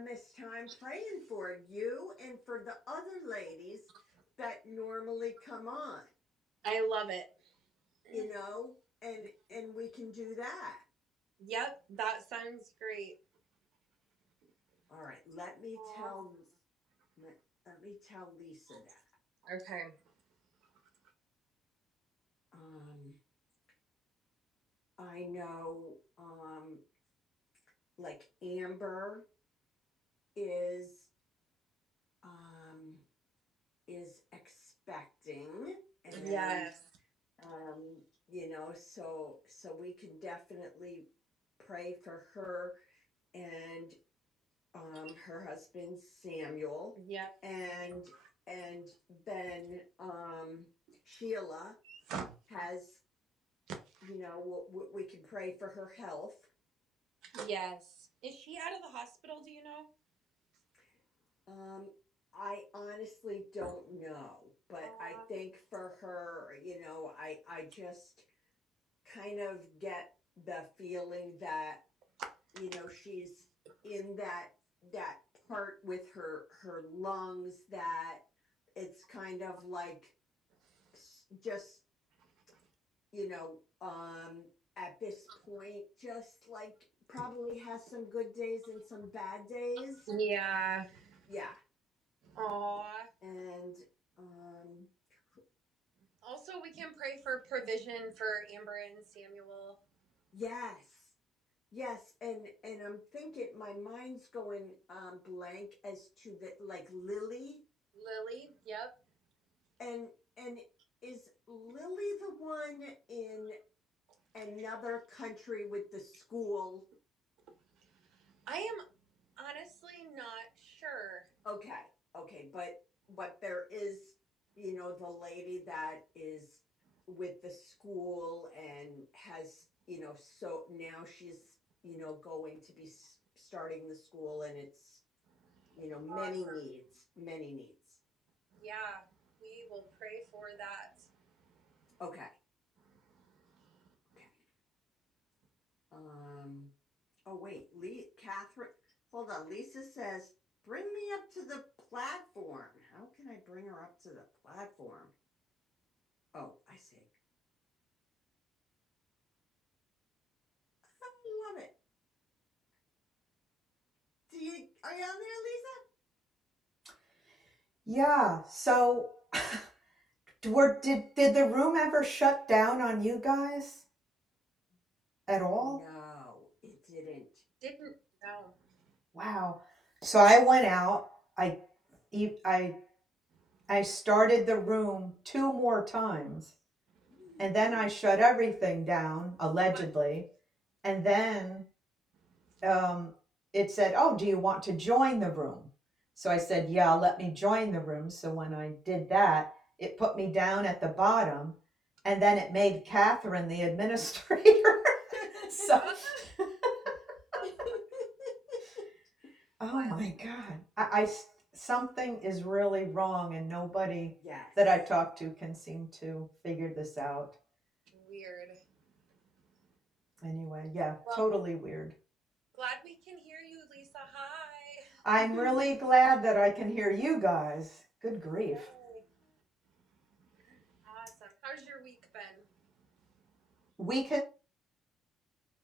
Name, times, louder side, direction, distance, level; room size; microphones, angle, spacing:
voice 1, 0.0-6.1 8.1-8.8 9.0-10.8 14.9-16.4 17.2-17.3 17.6-19.0 22.5-23.2 25.0-26.8 28.0-29.2 30.4-31.1 32.2-33.0 33.9-36.6 37.4-38.0 38.3-41.0 41.6-43.0 43.3-43.9 44.7-46.9 47.4-48.1 48.5-50.7 51.0-51.7 52.5-53.0 54.0-56.3 60.8-60.9 61.5-61.9 62.3-68.1 69.0-70.1 70.4-71.8 72.5-73.4 73.8-74.5 74.8-75.2 75.5-78.2 78.8-80.1 80.9-81.8 83.1-84.5 84.8-86.7 87.1-90.1 91.3-91.6 93.2-93.9 94.2-95.4 100.3-101.1 101.7-107.6 109.8-110.1 110.4-110.6 111.0-113.6 114.3-116.8 121.4-121.9 122.1-122.7 123.1-124.1 124.6-126.6 127.1-131.5 131.8-135.0 135.7-137.9 142.0-142.3 144.2-144.3 145.9-146.7 147.2-148.7 149.1-150.3 150.6-151.6 151.9-155.1 156.3-157.0 161.0-161.7 164.3-165.8 175.6-177.4 187.1-187.5 205.1-205.9 207.4-208.8 209.2-209.5 214.2-214.5 225.2-225.7, left 3 dB, 35° left, 0.7 m, -44 dB
voice 2, 6.6-7.2 8.0-8.2 11.4-13.1 15.8-16.1 18.7-18.8 19.4-20.0 36.1-36.7 47.1-47.3 51.8-52.3 53.7-54.1 57.2-59.8 63.6-63.7 64.8-65.2 72.2-72.3 90.1-91.3 92.2-93.1 96.2-99.7 108.0-108.9 118.4-118.8 119.4-121.2 135.7-135.8 136.1-136.6 138.5-139.0 139.4-141.1 142.9-143.0 177.6-177.9 178.2-178.5 187.2-187.3 189.7-189.8 205.8-206.2 207.3-207.5 209.7-209.9 217.9-218.6 221.1-221.2 222.5-225.0 228.5-229.0 230.4-232.4, right 5 dB, 75° right, 0.6 m, -41 dB
voice 3, 167.9-169.7 170.4-173.8 175.3-175.8 179.1-179.7 180.0-181.7 182.1-182.8 183.7-186.5 187.4-190.2 190.8-191.6 192.6-193.1 193.5-195.7 196.2-201.5 202.0-205.1 205.7-206.1 206.4-207.4 209.6-211.3 211.5-214.1 214.6-217.3 220.2-221.9 225.0-228.7 233.8-234.2, right 1 dB, 10° right, 1.2 m, -29 dB
3.0 x 2.6 x 2.3 m
cardioid pair, 165°, 0 cm